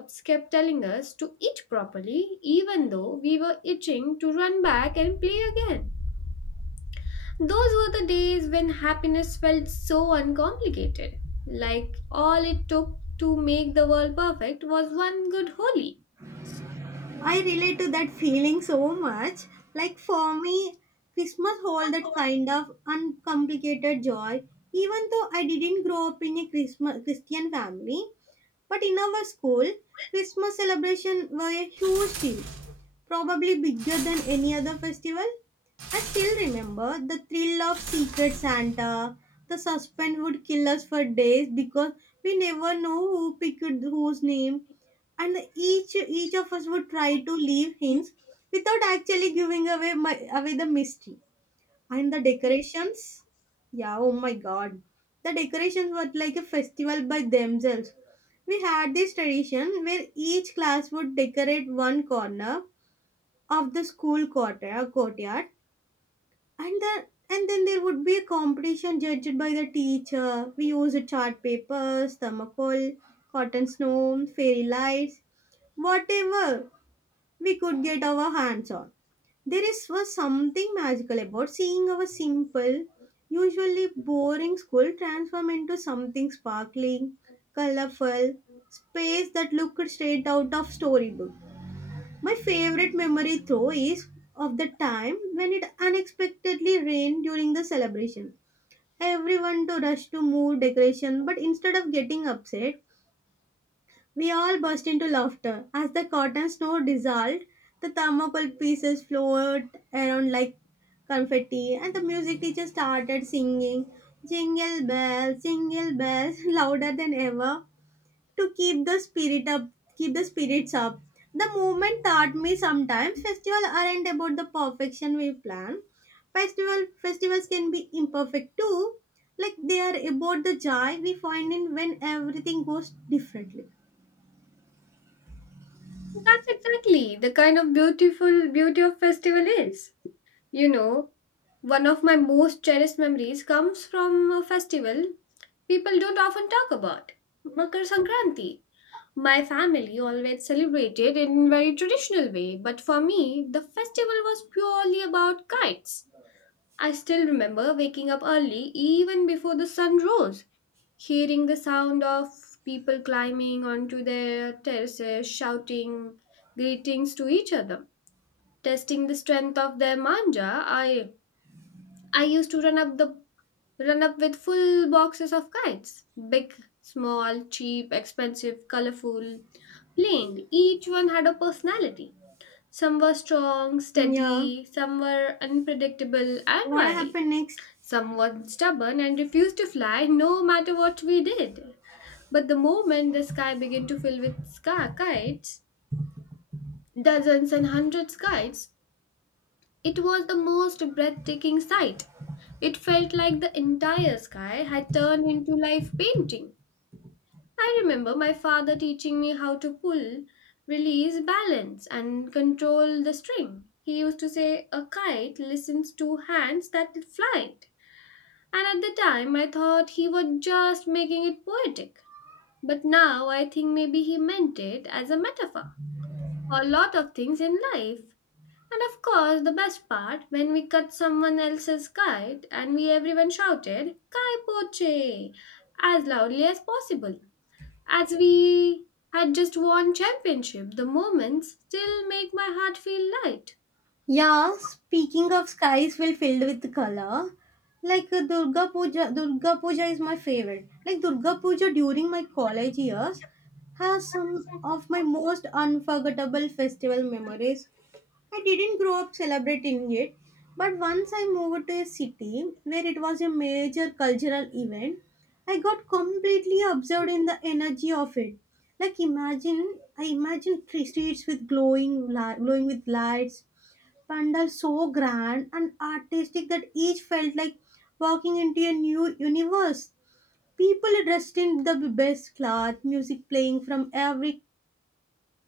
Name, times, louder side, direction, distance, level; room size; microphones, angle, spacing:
voice 1, 0.0-5.9 7.1-11.1 11.5-15.9 21.8-22.2 30.0-30.1 47.9-48.0 136.1-139.8 140.5-141.1 141.6-145.1 145.7-147.0 147.5-148.5 149.2-156.0 156.8-160.4 161.0-162.3 162.7-166.1 166.6-167.8 168.6-171.1 172.1-173.2 173.8-175.9 176.2-176.5 177.0-179.4 179.7-182.1 182.7-187.1 187.9-191.7 192.0-194.4 194.6-195.4 197.0-198.6 199.8-202.0 202.6-206.5 207.6-210.3 210.7-217.5 218.5-221.9 222.6-225.7 226.5-228.1 228.7-237.2 237.9-238.8 239.1-243.4 254.5-254.6 255.0-255.1 257.2-257.3, left 7 dB, 60° left, 0.3 m, -24 dB
sound 1, 4.6-14.4, left 2 dB, 90° left, 0.7 m, -33 dB
voice 2, 16.3-20.7 21.2-24.4 24.7-28.1 28.7-29.8 30.1-32.4 33.1-35.4 35.9-39.1 39.5-41.9 42.2-44.6 45.2-48.1 48.5-51.2 51.9-53.1 53.7-54.8 55.2-57.9 58.5-62.6 63.5-65.5 66.6-67.0 67.3-72.9 73.3-75.1 75.8-76.6 77.4-78.9 79.5-82.8 83.3-87.1 87.6-88.3 88.9-94.0 94.4-98.3 99.0-102.7 104.2-107.4 107.8-109.6 109.9-110.5 111.1-113.9 114.3-117.6 118.4-119.7 120.0-121.0 121.3-125.8 126.3-128.9 129.4-133.6 135.5-136.3 171.7-172.1 184.0-184.5 186.7-187.5 195.9-196.1 196.6-196.7 202.5-202.6 222.1-222.3 225.8-226.6 244.1-247.3 247.8-253.2 253.8-257.6 258.3-260.1 260.6-265.0 265.5-268.3 268.8-273.3 274.1-277.5 278.0-279.8 280.6-284.3, right 2 dB, 15° right, 0.4 m, -26 dB
sound 2, 31.8-32.9 33.8-35.0 35.8-36.8 37.7-39.0, right 5 dB, 65° right, 0.6 m, -37 dB
2.7 x 2.4 x 2.4 m
head